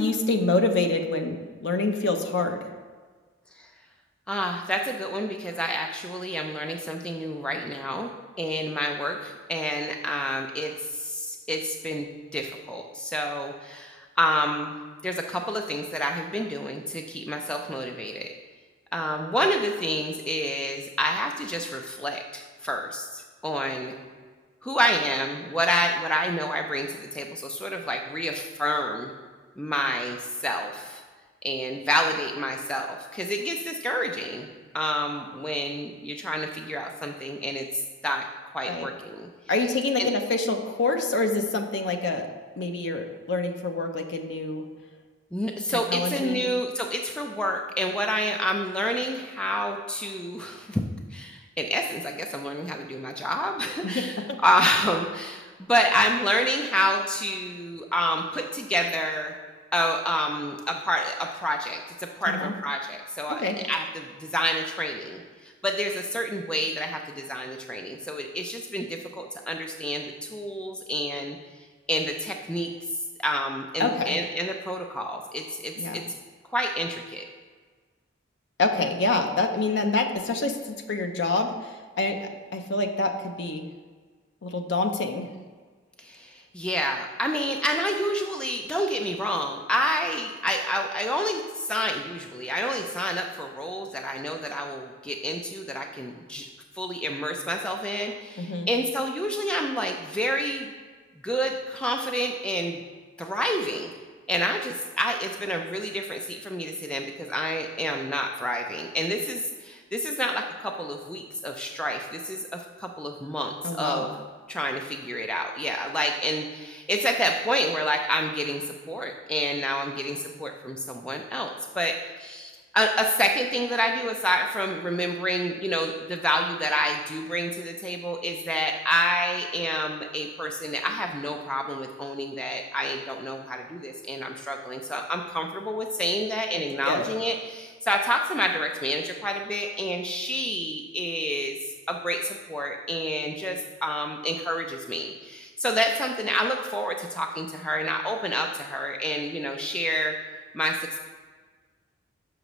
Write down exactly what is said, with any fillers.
you stay motivated when learning feels hard? Ah, that's a good one because I actually am learning something new right now in my work, and um, it's it's been difficult. So um, there's a couple of things that I have been doing to keep myself motivated. Um, one of the things is I have to just reflect first on who I am, what I what I know I bring to the table. So sort of like reaffirm myself and validate myself, because it gets discouraging um, when you're trying to figure out something and it's not quite right. working. Are you taking like and, an official course, or is this something like a maybe you're learning for work, like a new? So technology? It's a new. So it's for work, and what I am, I'm learning how to. In essence, I guess I'm learning how to do my job. um, but I'm learning how to um, put together a, um, a part, a project. It's a part uh-huh. of a project. So okay. I, I have to design a training, but there's a certain way that I have to design the training. So it, it's just been difficult to understand the tools and and the techniques um, and, okay. and, and the protocols. It's it's yeah. it's quite intricate. Okay, yeah. That, I mean, then that, especially since it's for your job, I I feel like that could be a little daunting. Yeah, I mean, and I usually, don't get me wrong, I I I, I only sign, usually, I only sign up for roles that I know that I will get into, that I can j- fully immerse myself in. Mm-hmm. And so usually I'm like very good, confident, and thriving. And I just, I, it's been a really different seat for me to sit in because I am not thriving. And this is, this is not like a couple of weeks of strife. This is a couple of months mm-hmm. of trying to figure it out. Yeah. Like, and it's at that point where like I'm getting support, and now I'm getting support from someone else. But a, a second thing that I do, aside from remembering, you know, the value that I do bring to the table, is that I am a person that I have no problem with owning that I don't know how to do this and I'm struggling. So I'm comfortable with saying that and acknowledging yeah. it. So I talk to my direct manager quite a bit, and she is a great support and just um, encourages me. So that's something that I look forward to talking to her, and I open up to her and, you know, share my success.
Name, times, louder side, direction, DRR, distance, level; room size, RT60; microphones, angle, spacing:
voice 1, 0.0-2.6 38.7-38.9 39.5-42.3 42.6-44.6 45.7-46.4 53.8-54.0 62.3-62.5 63.3-63.5 73.8-74.1 75.8-76.0 78.6-83.7 84.4-85.3 98.4-98.7 113.6-114.1 136.9-137.1, left 3 dB, 70° left, 6 dB, 0.6 m, -26 dB
voice 2, 4.3-8.1 8.4-14.7 15.0-18.3 18.9-23.9 24.6-29.1 29.6-31.0 31.4-34.5 34.7-37.7 38.0-38.3 38.5-39.3 40.0-40.1 45.3-50.8 51.1-59.3 59.7-71.4 71.9-72.7 73.2-76.0 76.5-77.3 86.0-96.5 96.8-100.7 101.2-102.8 103.2-103.9 104.3-114.1 114.5-141.6 141.9-150.2 150.5-151.0, equal, 5° left, 2 dB, 0.4 m, -28 dB
6.5 x 5.9 x 3.0 m, 1.4 s
head